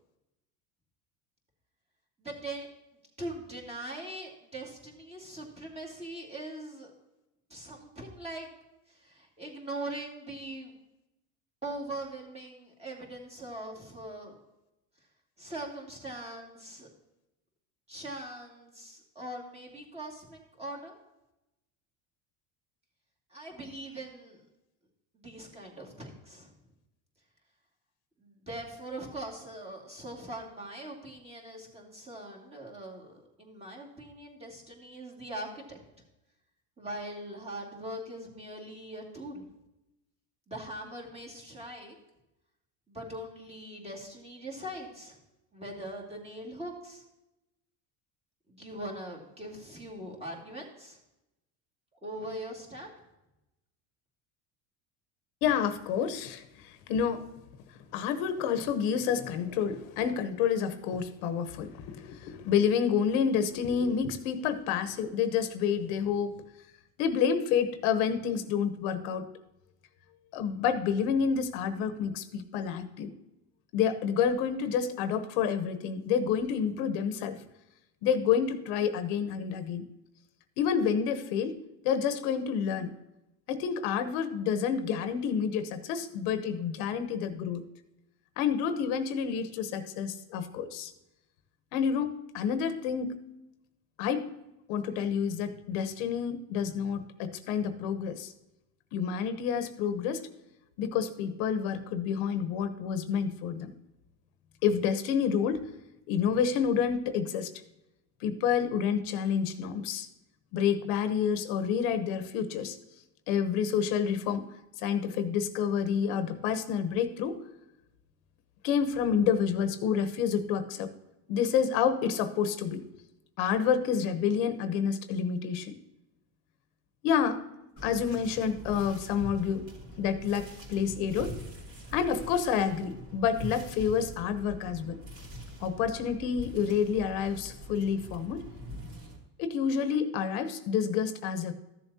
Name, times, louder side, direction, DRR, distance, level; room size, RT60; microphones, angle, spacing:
voice 1, 2.2-2.7 3.2-6.9 7.5-8.5 8.9-10.7 11.6-14.4 15.4-16.9 17.9-20.9 23.3-24.4 25.1-26.5 28.2-35.8 36.8-39.4 40.5-42.0 42.9-45.2 45.5-47.0 48.5-51.0 52.0-52.9, right 1 dB, 15° right, -2 dB, 2.4 m, -41 dB
voice 2, 55.4-57.2 57.9-66.4 67.0-69.3 70.3-73.1 73.7-77.4 78.0-79.9 80.6-81.6 81.8-82.9 83.5-87.6 88.4-90.9 91.7-93.2 94.0-94.3 94.7-98.3 98.9-100.2 100.8-103.7 104.6-105.6 106.1-107.5 108.2-110.1 110.5-112.8 113.3-114.4 114.8-117.4 118.6-120.9 121.3-122.8 123.4-125.8 127.0-127.4 127.8-129.6 130.0-131.3 131.9-135.0 135.6-138.4 139.4-141.5, left 7 dB, 75° left, 9 dB, 1.1 m, -29 dB
sound 1, 127.8-139.2, equal, 40° right, 3.1 m, -44 dB
14.0 x 7.3 x 2.8 m, 0.92 s
cardioid pair, 130°, 41 cm